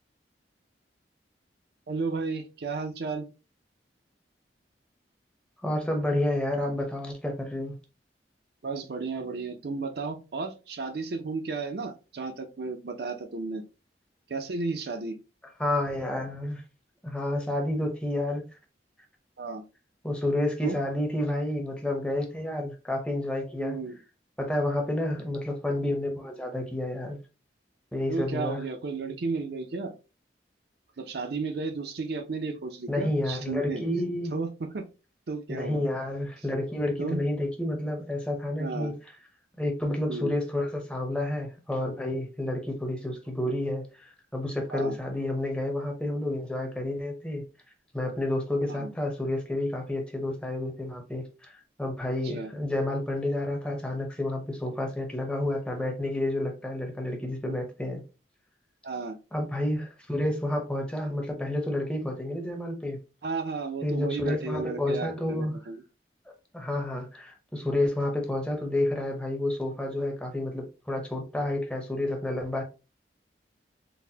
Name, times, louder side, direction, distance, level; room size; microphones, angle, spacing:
voice 1, 1.9-3.2 8.6-13.6 14.3-15.2 19.4-19.6 20.6-20.8 23.6-24.0 28.1-29.9 31.0-33.8 34.3-34.5 34.7-34.9 35.3-35.8 37.0-37.2 38.6-39.0 40.1-40.3 44.7-44.9 48.7-48.9 52.2-52.5 57.5-57.6 58.8-59.2 63.2-65.8, right 4 dB, 60° right, 0.5 m, -33 dB
voice 2, 5.6-7.8 15.6-16.6 17.0-18.4 20.0-23.8 24.4-27.2 27.9-28.6 32.9-34.3 35.5-38.9 39.6-47.4 47.9-58.0 59.3-63.0 63.8-65.5 66.5-72.6, left 1 dB, 5° left, 0.6 m, -30 dB
3.9 x 2.1 x 2.7 m
head